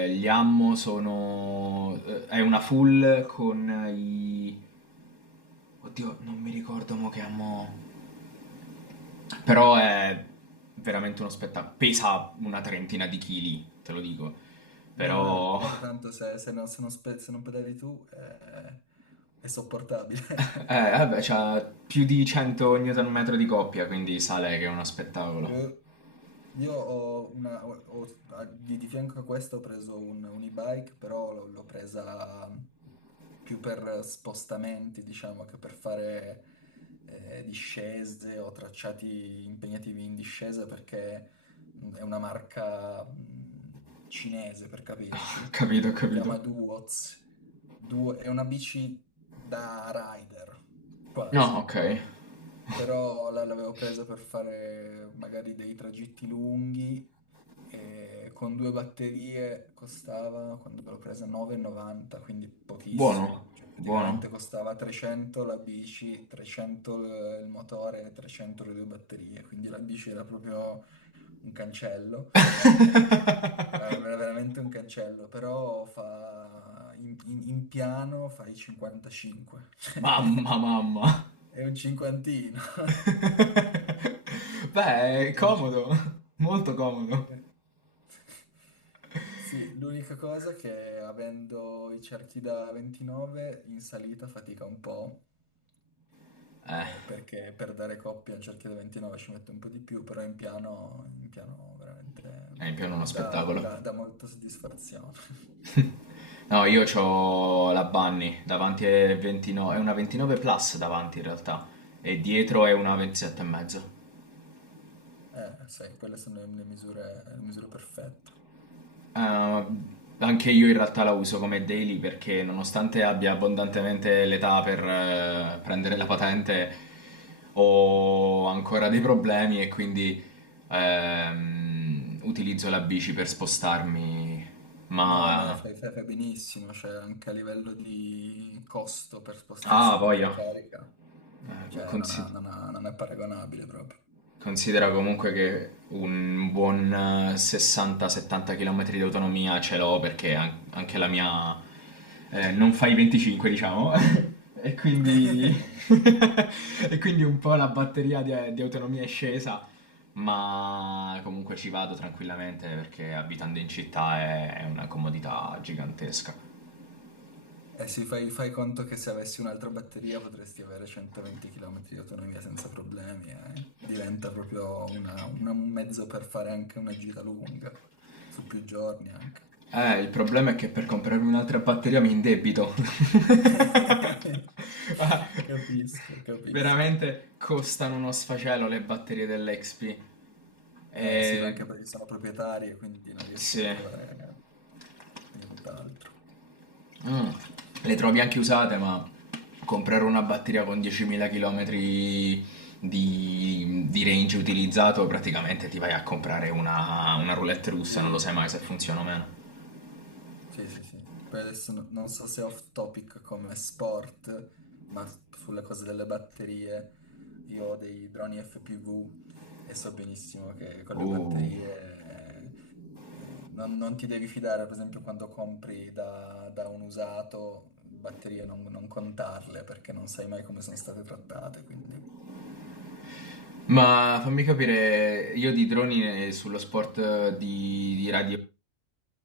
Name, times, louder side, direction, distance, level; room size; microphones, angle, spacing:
voice 1, 0.0-4.6 5.8-10.2 10.8-13.6 13.9-14.3 15.0-15.8 20.4-25.5 45.1-46.3 51.3-52.1 52.4-52.8 62.9-63.4 63.8-64.2 72.3-74.0 80.0-81.2 82.9-87.3 89.1-89.6 96.7-97.1 102.6-103.7 105.6-111.7 112.0-113.9 119.1-119.9 120.2-127.3 127.6-130.2 130.7-134.5 134.9-135.6 139.6-140.4 141.4-142.2 144.4-155.6 155.9-159.6 160.2-166.3 179.7-184.1 184.7-185.5 186.5-190.0 190.9-191.5 193.2-193.9 197.0-197.5 197.7-209.3 209.6-210.6 211.1-211.3 220.9-221.6 222.9-223.4 232.2-238.4, equal, 20° right, 1.0 m, -25 dB
voice 2, 15.0-18.8 19.0-19.1 19.4-20.6 25.4-25.7 26.5-32.6 33.5-36.8 37.1-45.5 46.0-47.2 47.8-48.9 49.4-50.6 51.1-51.6 52.8-57.0 57.7-63.4 63.8-72.2 73.8-80.3 81.5-83.0 85.3-85.7 87.3-87.4 88.1-88.8 89.4-95.2 96.7-102.7 103.0-105.5 115.3-118.1 135.0-140.9 141.7-143.9 155.0-155.6 167.7-177.7 178.0-179.4 183.4-184.4 184.9-186.6 190.9-194.4 195.3-196.1 197.6-197.9 207.9-208.2 210.5-214.4 214.9-216.8 217.5-222.7 223.2-232.0, left 2 dB, 25° left, 1.0 m, -36 dB
14.5 x 8.9 x 2.6 m
omnidirectional pair, 1.4 m